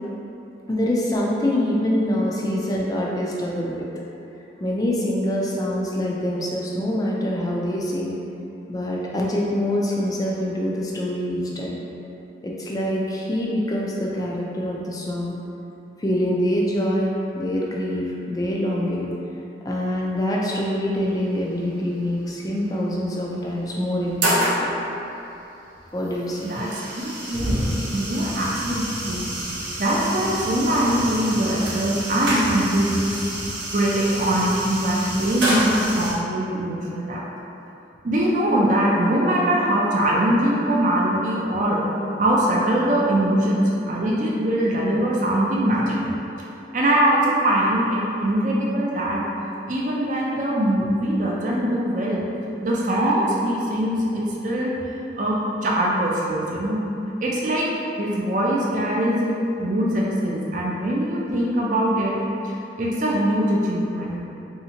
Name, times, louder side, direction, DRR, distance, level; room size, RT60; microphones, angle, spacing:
voice 1, 0.7-3.8 4.6-8.2 8.7-11.8 12.4-15.4 16.0-19.1 19.6-24.7 25.9-26.7, left 1 dB, 20° left, -3 dB, 0.3 m, -25 dB
sound 1, 21.1-21.4 22.6-22.7 23.2-23.3 23.8-24.6 25.7-36.1, right 1 dB, 90° right, 0.7 m, -28 dB
voice 2, 26.4-29.4 29.8-33.2 33.7-37.2 38.0-41.8 42.2-46.2 46.7-49.2 49.7-52.2 52.6-54.7 55.2-55.4 55.6-56.8 57.2-57.7 58.0-62.2 62.4-64.2, right 1 dB, 45° right, -4 dB, 0.4 m, -22 dB
3.2 x 2.8 x 2.8 m, 2.9 s
head